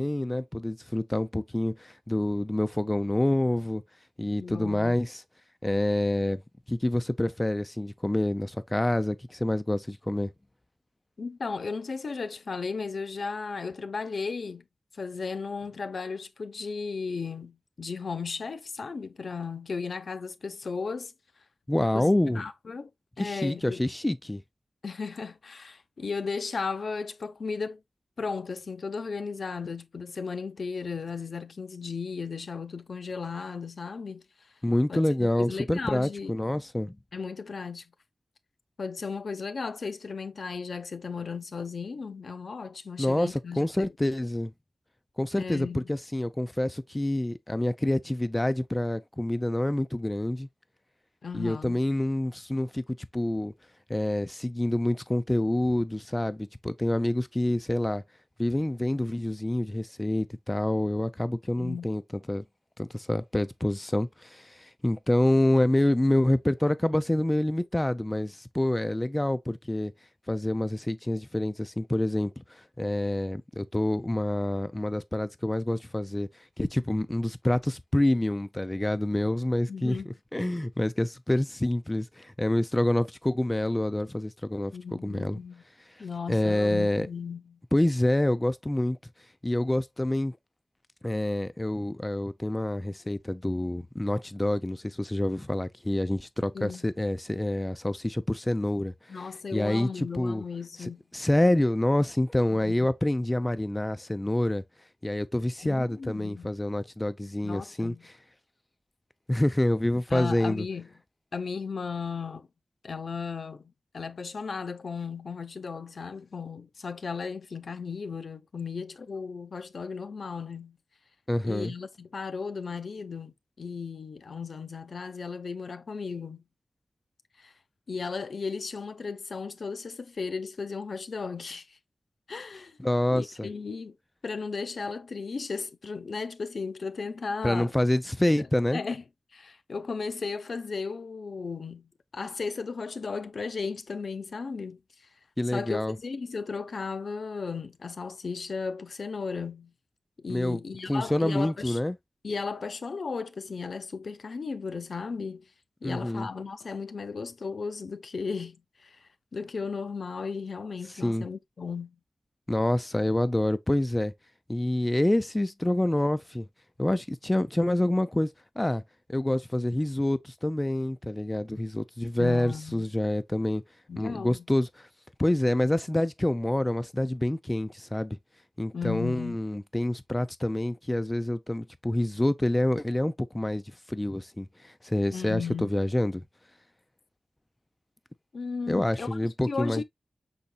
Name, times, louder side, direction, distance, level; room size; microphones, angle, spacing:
voice 1, 0.0-3.8 4.2-5.2 5.6-6.4 6.7-10.3 21.7-22.4 23.2-24.4 34.6-37.0 43.0-44.5 45.2-50.5 51.3-53.5 53.9-58.0 58.4-62.0 62.3-62.4 62.8-69.9 70.3-76.3 76.6-85.4 86.3-87.1 87.7-89.0 89.4-90.4 91.0-98.9 99.5-100.4 100.8-104.6 105.0-108.1 109.3-110.7 121.3-121.7 132.8-133.5 137.4-138.8 145.4-146.0 150.3-150.6 150.9-152.0 155.8-156.3 161.0-161.3 162.5-164.1 164.5-166.5 166.8-168.3 168.6-168.8 169.1-173.6 174.0-174.9 175.2-178.2 178.6-183.6 183.9-186.3 188.7-189.8, left 1 dB, 20° left, 0.4 m, -27 dB
voice 2, 4.4-5.0 11.2-14.6 14.9-21.1 21.8-22.9 23.2-23.8 24.8-27.8 28.2-34.2 34.9-36.3 37.1-37.9 38.8-43.9 45.4-45.9 51.2-51.8 61.6-61.9 79.7-80.1 84.7-85.6 86.0-87.6 96.5-96.9 99.1-101.0 105.6-106.5 107.4-108.1 110.1-110.9 111.3-112.5 112.8-113.6 113.9-120.8 121.4-126.4 127.4-127.5 127.9-131.8 132.3-132.8 133.1-134.0 134.2-137.7 138.7-139.0 139.3-144.8 145.5-149.7 150.2-151.8 152.2-155.4 155.8-162.0 172.2-172.9 173.9-174.4 178.7-179.4 185.1-185.7 188.3-189.2 189.5-189.8, left 5 dB, 80° left, 0.5 m, -35 dB
5.7 x 4.1 x 2.2 m
wide cardioid pair, 85°, 0 cm